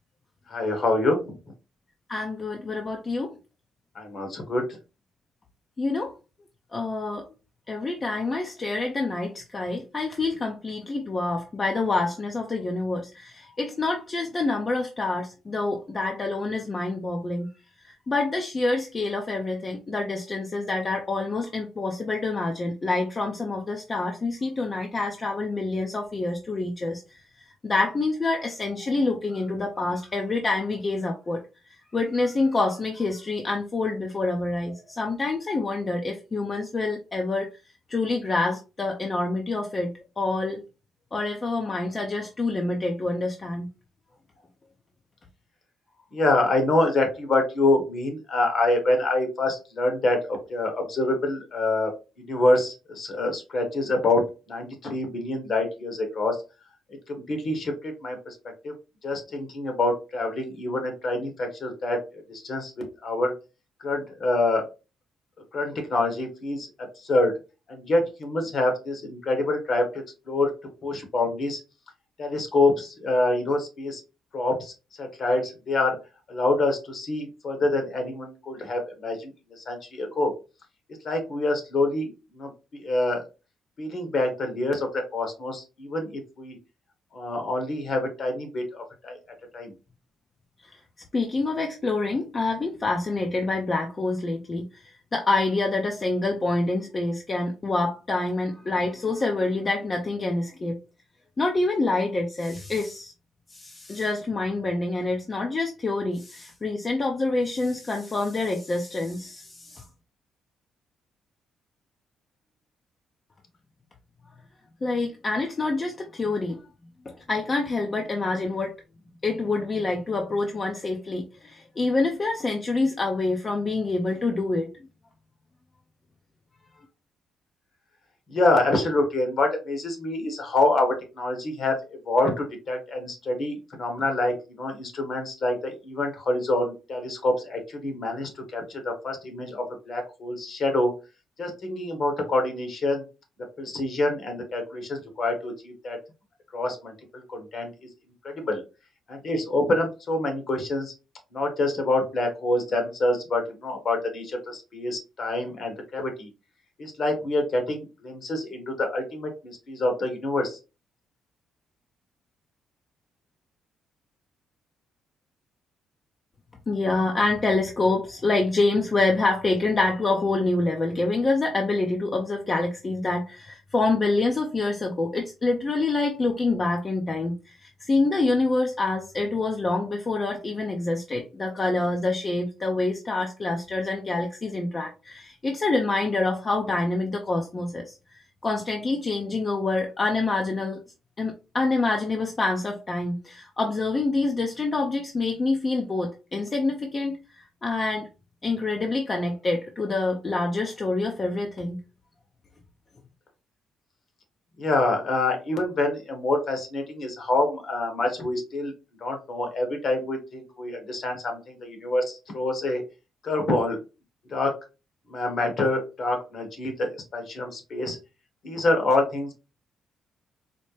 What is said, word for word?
Hi, how are you? I'm good. What about you? I'm also good. You know, uh, every time I stare at the night sky, I feel completely dwarfed by the vastness of the universe. It's not just the number of stars, though that alone is mind boggling, but the sheer scale of everything, the distances that are almost impossible to imagine. Light from some of the stars we see tonight has traveled millions of years to reach us. That means we are essentially looking into the past every time we gaze upward, witnessing cosmic history unfold before our eyes. Sometimes I wonder if humans will ever truly grasp the enormity of it all, or if our minds are just too limited to understand. Yeah, I know exactly what you mean. Uh, I when I first learned that ob- uh, observable uh, universe s- uh, stretches about ninety-three billion light years across, it completely shifted my perspective. Just thinking about traveling even a tiny fraction of that distance with our current uh, current technology feels absurd. And yet, humans have this incredible drive to explore, to push boundaries. Telescopes, uh, you know, space probes, satellites, they are allowed us to see further than anyone could have imagined in a century ago. It's like we are slowly, you know, pe- uh, peeling back the layers of the cosmos, even if we uh, only have a tiny bit of it at a time. Speaking of exploring, I have been fascinated by black holes lately. The idea that a single point in space can warp time and light so severely that nothing can escape. Not even light itself is just mind bending, and it's not just theory. Recent observations confirm their existence. Like, and it's not just a theory. I can't help but imagine what it would be like to approach one safely, even if we are centuries away from being able to do it. Yeah, absolutely. And what amazes me is how our technology have evolved to detect and study phenomena like, you know, instruments like the Event Horizon telescopes actually managed to capture the first image of a black hole's shadow. Just thinking about the coordination, the precision, and the calculations required to achieve that across multiple content is incredible. And it's opened up so many questions, not just about black holes themselves, but you know about the nature of the space, time, and the gravity. It's like we are getting glimpses into the ultimate mysteries of the universe. Yeah, and telescopes like James Webb have taken that to a whole new level, giving us the ability to observe galaxies that formed billions of years ago. It's literally like looking back in time, seeing the universe as it was long before Earth even existed. The colors, the shapes, the way stars, clusters, and galaxies interact. It's a reminder of how dynamic the cosmos is, constantly changing over unimaginable, unimaginable spans of time. Observing these distant objects make me feel both insignificant and incredibly connected to the larger story of everything. Yeah, uh, even when uh, more fascinating is how uh, much we still don't know. Every time we think we understand something, the universe throws a curveball. Dark ma- matter, dark energy, the expansion of space. These are all things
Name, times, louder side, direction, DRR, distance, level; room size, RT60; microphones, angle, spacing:
voice 1, 0.5-1.4 3.9-4.8 46.1-51.9 52.2-56.4 57.1-58.4 58.6-58.7 59.0-63.3 63.8-64.6 65.5-67.3 67.7-70.5 70.8-71.6 72.2-74.0 74.3-76.0 76.3-80.3 81.0-83.2 83.8-86.6 87.1-89.2 89.5-89.7 128.3-131.7 132.1-140.9 141.4-143.0 143.6-146.0 146.5-147.9 148.2-148.6 149.1-150.9 151.3-156.3 156.8-160.6 204.6-208.7 209.0-212.8 213.2-213.8 214.3-214.5 215.1-218.0 218.4-219.3, left 2 dB, 55° left, 5 dB, 1.3 m, -26 dB
voice 2, 2.1-3.3 5.8-6.1 6.7-7.3 7.7-17.5 18.1-27.0 27.6-31.4 31.9-37.5 37.9-40.6 41.1-43.7 91.1-100.8 101.4-103.1 103.5-109.8 114.8-116.6 117.1-118.8 119.2-124.7 166.7-188.0 188.4-190.8 191.2-198.1 198.4-201.8, left 3 dB, 30° left, 2 dB, 0.6 m, -26 dB
4.2 x 2.1 x 3.2 m, 0.30 s
cardioid pair, 90°, 0 cm